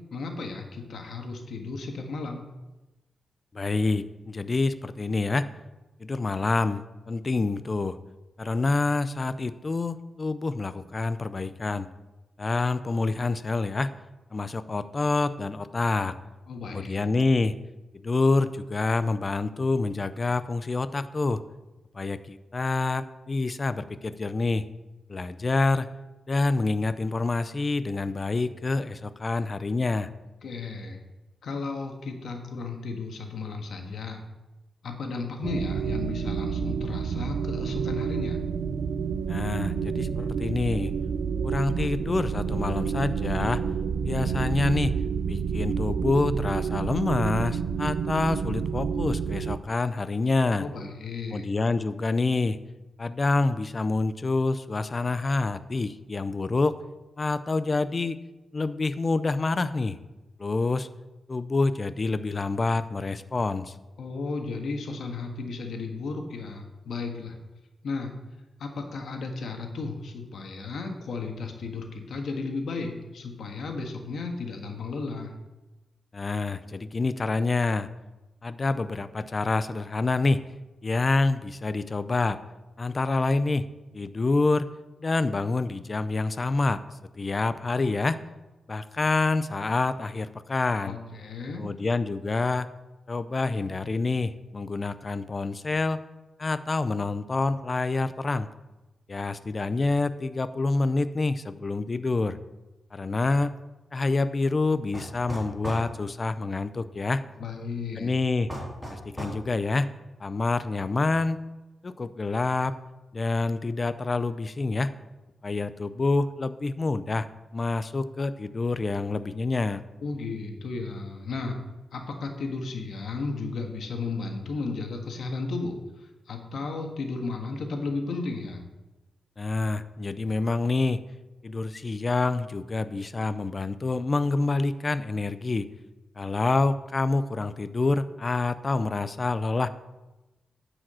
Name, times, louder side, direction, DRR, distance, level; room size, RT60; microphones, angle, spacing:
voice 1, 0.1-2.5 16.5-17.0 30.4-31.0 31.4-34.2 34.8-38.4 50.6-51.5 64.0-67.4 67.8-68.1 68.6-75.3 90.8-91.7 107.4-108.1 120.0-121.6 121.9-125.8 126.3-128.6, left 3 dB, 75° left, 4 dB, 1.5 m, -34 dB
voice 2, 3.5-5.5 6.0-8.0 8.4-11.9 12.4-13.9 14.3-16.1 16.7-17.6 17.9-21.4 21.9-24.7 25.1-25.9 26.3-30.1 39.3-40.9 41.4-43.6 44.0-44.9 45.3-50.7 51.3-52.6 53.0-56.8 57.2-58.2 58.5-60.0 60.4-60.9 61.3-63.7 76.1-77.9 78.4-80.4 80.8-82.4 82.8-83.7 83.9-84.7 85.0-86.8 87.1-88.2 88.7-91.0 91.6-92.7 93.1-96.0 96.4-98.5 99.1-102.4 102.9-103.5 103.9-107.2 108.0-108.5 108.9-109.9 110.2-111.4 111.8-112.7 113.1-114.9 115.4-117.3 117.5-119.8 129.4-131.0 131.4-135.7 136.2-139.7, left 3 dB, 30° left, 13 dB, 0.4 m, -27 dB
sound 1, 35.4-49.6, right 6 dB, 70° right, 0.4 m, -29 dB
sound 2, 104.9-105.9 108.5-109.4, equal, 5° right, 3.7 m, -35 dB
10.0 x 5.0 x 7.6 m, 1.1 s
wide cardioid pair, 120°, 0 cm